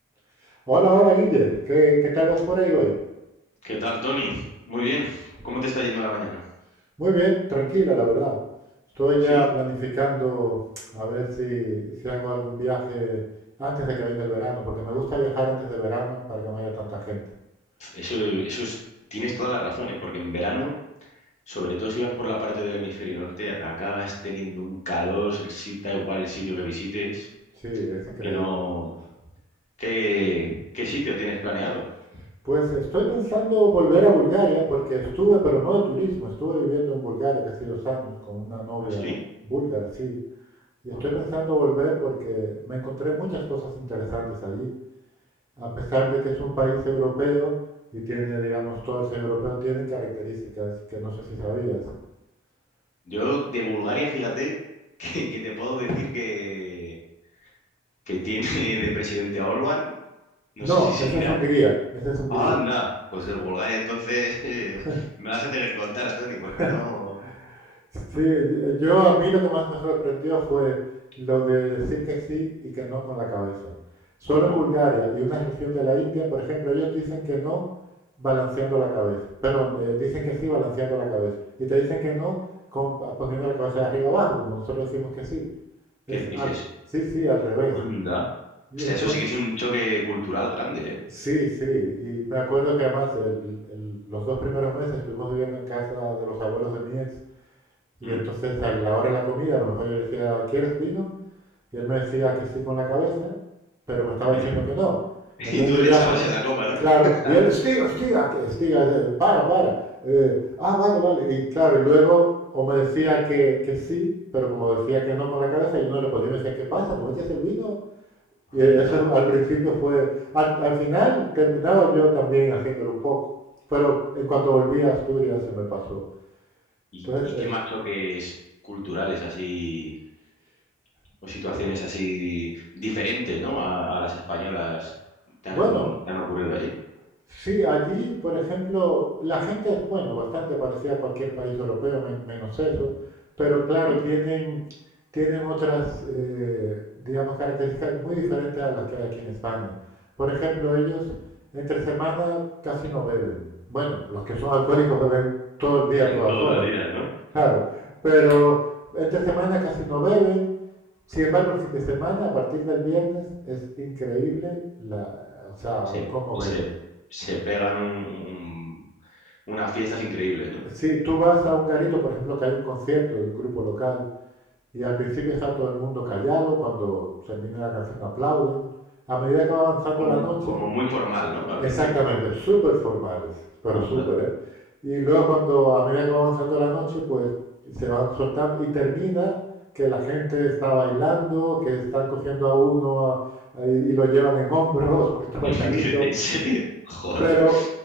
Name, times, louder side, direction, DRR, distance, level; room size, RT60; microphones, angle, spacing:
voice 1, 0.7-2.9 7.0-8.4 9.0-10.6 10.9-13.2 13.6-17.2 27.6-28.6 32.4-39.1 39.5-40.2 40.8-44.7 45.6-47.5 47.9-51.9 60.6-62.5 64.9-65.0 66.6-66.7 67.2-67.3 68.1-70.8 71.2-73.5 74.2-77.6 78.2-81.3 81.6-82.4 82.7-85.4 86.1-86.5 86.9-87.8 88.7-89.1 91.1-97.0 98.0-101.1 101.7-103.4 103.9-104.9 105.4-106.3 106.8-109.7 110.0-117.8 118.5-120.1 120.3-123.2 123.7-126.0 127.0-127.5 135.5-135.9 137.3-142.9 143.4-144.6 145.1-149.7 150.2-151.0 151.5-155.3 155.6-156.6 157.3-158.6 158.9-160.5 161.1-166.6 170.8-174.0 174.7-178.7 179.1-180.6 181.6-183.3 183.6-184.3 184.8-187.3 187.8-189.4 189.8-193.2 193.5-196.1 197.2-197.6, right 2 dB, 15° right, -5 dB, 0.4 m, -23 dB
voice 2, 3.6-6.4 9.3-9.4 17.8-18.8 19.1-20.7 21.5-27.3 28.2-28.9 29.8-31.8 38.8-39.2 40.9-41.2 53.1-54.5 55.0-56.9 58.1-59.9 60.6-61.4 62.3-67.2 74.3-74.6 86.1-86.6 87.7-88.2 88.8-91.0 98.0-98.2 104.3-104.5 105.4-106.8 107.2-107.3 118.5-118.9 126.9-128.3 128.6-129.9 131.2-134.9 135.4-136.7 143.8-144.0 156.0-157.0 165.9-166.0 166.3-166.6 167.1-170.7 180.0-182.1 183.7-184.0 195.4-197.7, equal, 35° left, -3 dB, 0.6 m, -28 dB
3.0 x 2.0 x 2.2 m, 0.93 s
head